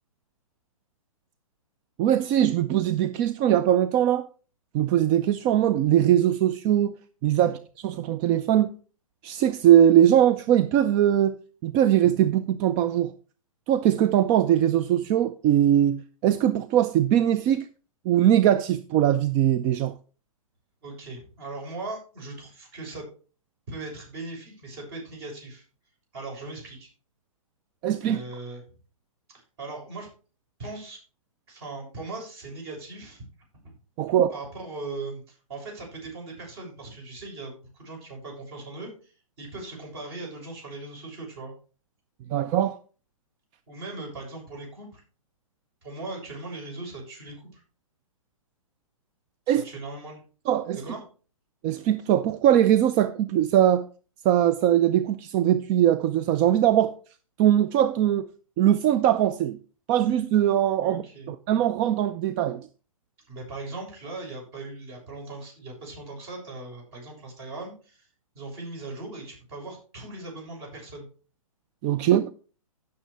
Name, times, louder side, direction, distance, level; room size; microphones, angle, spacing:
voice 1, 2.0-4.3 4.7-6.9 7.2-8.7 9.2-11.3 11.6-13.1 13.7-17.7 18.1-19.9 27.8-28.2 34.0-34.3 42.3-42.8 49.5-49.6 50.5-50.8 51.6-53.9 54.2-56.9 57.4-58.3 58.6-59.6 59.9-62.6 71.8-72.3, right 11 dB, 25° right, 0.4 m, -21 dB
voice 2, 20.8-23.1 23.7-25.6 26.1-26.9 28.0-28.6 29.6-30.1 30.6-31.0 31.5-33.2 34.3-41.5 43.7-45.0 45.8-47.6 49.5-50.2 50.7-51.0 60.8-61.3 63.3-68.1 68.3-71.1, right 2 dB, 45° right, 6.9 m, -39 dB
16.0 x 6.7 x 3.3 m
figure-of-eight pair, 120°, 18 cm